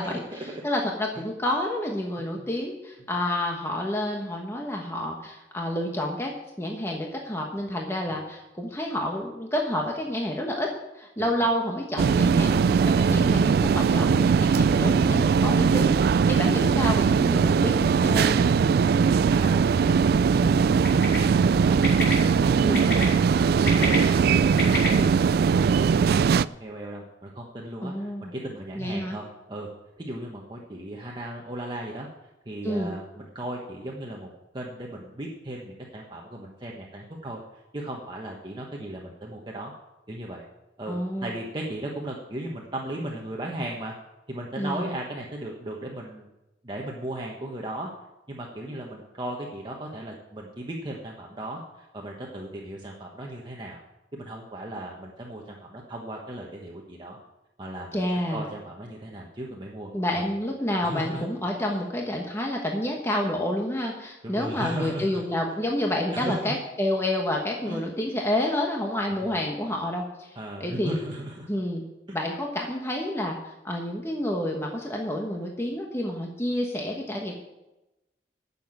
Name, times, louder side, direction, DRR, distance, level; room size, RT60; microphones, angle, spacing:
voice 1, 0.0-0.6 1.1-1.2 2.4-2.5 8.1-8.2 19.3-20.6 20.9-23.2 23.6-29.7 30.0-32.1 32.4-39.7 40.1-40.4 40.8-43.9 44.3-46.3 46.6-47.9 48.3-53.8 54.1-57.2 57.6-58.0 58.3-60.2 60.8-61.3 61.6-61.7 64.2-65.2 66.1-66.6 67.7-67.8 69.1-69.4 70.3-71.5 72.1-72.2, right 1 dB, 25° right, -2 dB, 1.3 m, -37 dB
voice 2, 0.6-10.7 10.9-15.9 16.3-18.5 22.6-22.9 27.8-28.4 28.7-29.2 32.6-32.9 40.9-41.3 44.6-45.0 57.9-58.4 59.9-70.3 70.6-71.0 71.5-71.8 72.1-77.3, left 1 dB, 15° left, 0 dB, 1.2 m, -29 dB
sound 1, 12.0-26.5, right 6 dB, 60° right, 0.3 m, -20 dB
Bird, 20.8-21.2 21.8-22.1 22.7-23.0 23.5-24.9, left 2 dB, 85° left, 4.5 m, -28 dB
10.0 x 7.1 x 8.9 m, 0.97 s
head